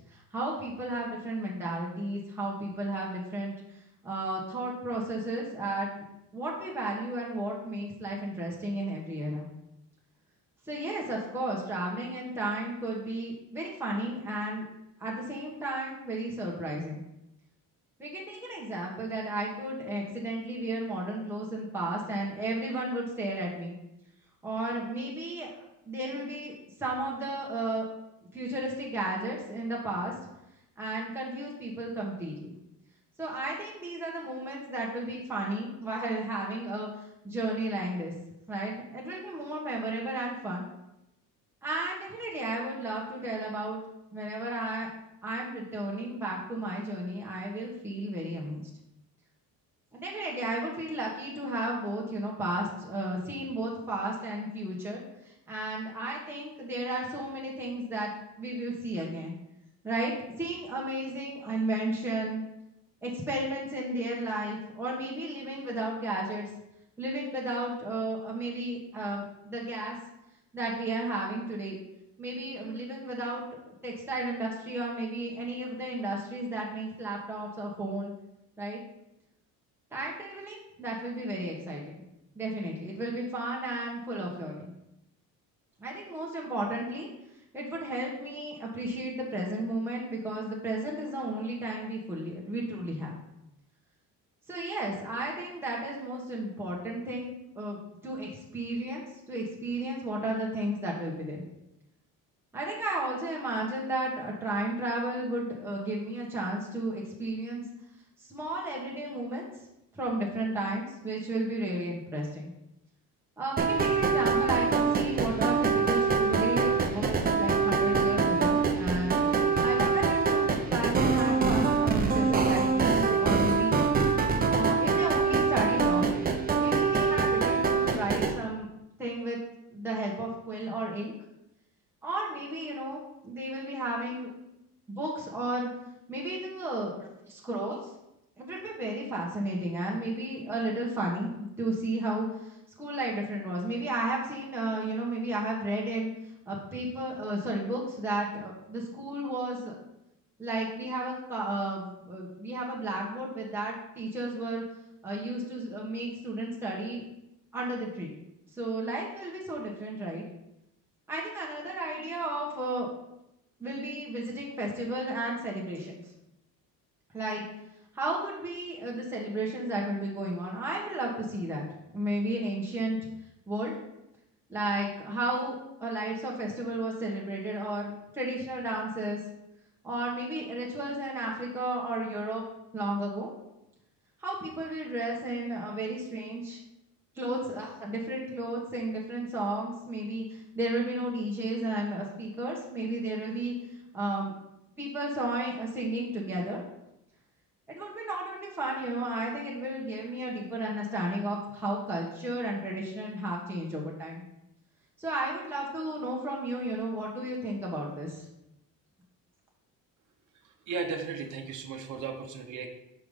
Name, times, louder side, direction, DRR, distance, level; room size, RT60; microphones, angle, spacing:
voice 1, 0.1-3.8 4.0-6.0 6.3-9.5 10.7-14.6 15.0-17.0 18.0-23.8 24.4-25.5 25.9-27.9 28.3-30.1 30.8-32.5 33.2-38.1 38.5-40.7 41.6-43.8 44.1-44.9 45.2-48.7 49.9-58.1 58.4-59.3 59.8-62.4 63.0-66.5 67.0-70.0 70.5-71.8 72.2-78.1 78.6-78.8 79.9-82.0 82.3-84.7 85.8-87.1 87.5-93.2 94.5-97.8 98.0-101.4 102.5-107.6 108.2-109.5 109.9-112.5 113.4-119.2 119.6-123.8 124.5-126.3 126.6-128.7 129.0-129.4 129.7-131.1 132.0-134.3 134.9-135.7 136.1-137.9 138.4-141.3 141.6-146.1 146.4-149.8 150.4-154.6 155.0-157.0 157.5-158.1 158.5-160.2 161.1-162.9 163.6-165.9 167.1-167.4 167.9-171.6 171.9-173.0 173.5-173.8 174.5-175.5 175.8-179.2 179.8-182.4 182.7-183.3 184.2-186.6 187.1-194.3 194.8-196.6 197.7-204.2 205.0-208.2, right 1 dB, 5° right, -4 dB, 1.3 m, -33 dB
sound 1, 113.6-128.3, right 5 dB, 25° right, 0.7 m, -25 dB
voice 2, 210.7-212.7, right 5 dB, 50° right, 3 dB, 1.0 m, -35 dB
5.7 x 5.5 x 5.0 m, 0.86 s
cardioid pair, 130°, 38 cm